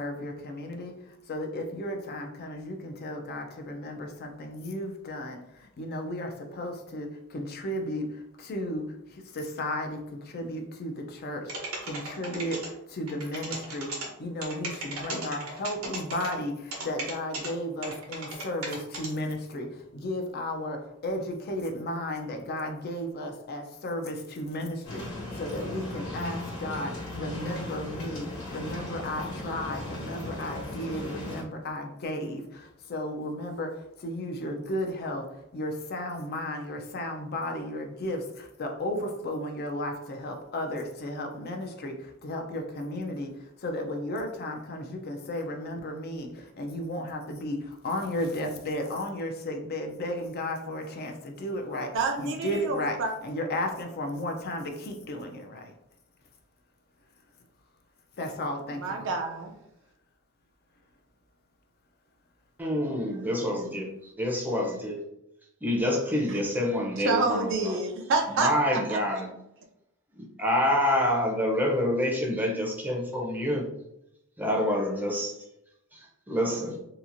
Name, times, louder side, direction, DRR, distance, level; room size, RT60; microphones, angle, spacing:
voice 1, 0.0-55.7 58.2-59.1, left 1 dB, 50° left, 4 dB, 0.4 m, -34 dB
sound 1, 11.5-12.7 13.1-14.1 14.4-16.4 16.7-17.5 17.8-19.1, right 2 dB, 80° right, 0.9 m, -35 dB
sound 2, 24.8-31.4, left 1 dB, 65° left, 1.2 m, -37 dB
voice 2, 51.9-53.1 58.8-59.6 66.3-66.4 67.0-69.0, right 3 dB, 60° right, 3 dB, 0.4 m, -28 dB
voice 3, 62.6-63.9 64.2-65.0 65.6-67.8 68.4-69.3 70.4-73.6 74.4-75.3 75.9-76.0 76.3-76.8, left 1 dB, 10° right, -1 dB, 0.6 m, -27 dB
2.8 x 2.4 x 2.5 m, 0.81 s
head